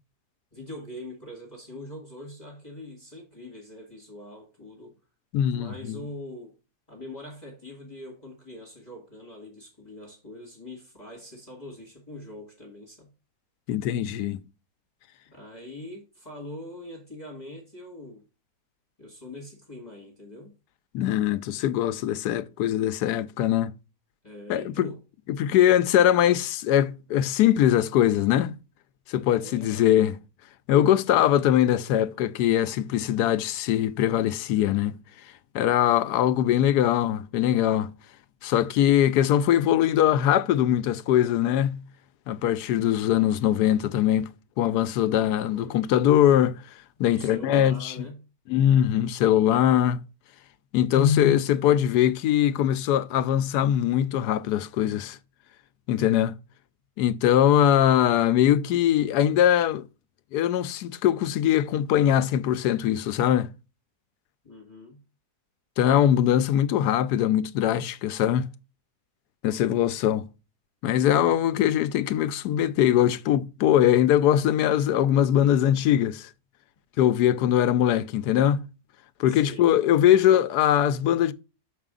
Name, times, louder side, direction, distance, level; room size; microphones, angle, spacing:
voice 1, 0.5-5.0 5.5-6.6 6.9-13.1 15.3-18.2 19.0-20.5 24.2-25.0 29.2-29.9 45.5-45.9 47.1-48.2 64.4-65.0 79.3-79.7, left 1 dB, 25° left, 1.9 m, -43 dB
voice 2, 5.3-6.0 13.7-14.4 20.9-23.7 24.5-24.9 25.4-28.5 29.1-30.2 30.7-35.0 35.5-37.9 38.4-41.8 42.3-44.3 44.6-46.6 47.0-47.9 48.5-50.0 50.7-55.2 55.9-56.3 57.0-59.9 60.3-63.5 65.8-68.5 69.4-70.3 70.8-76.3 77.0-78.6 79.2-81.3, left 11 dB, 80° left, 1.1 m, -22 dB
6.8 x 4.9 x 3.7 m
omnidirectional pair, 1.7 m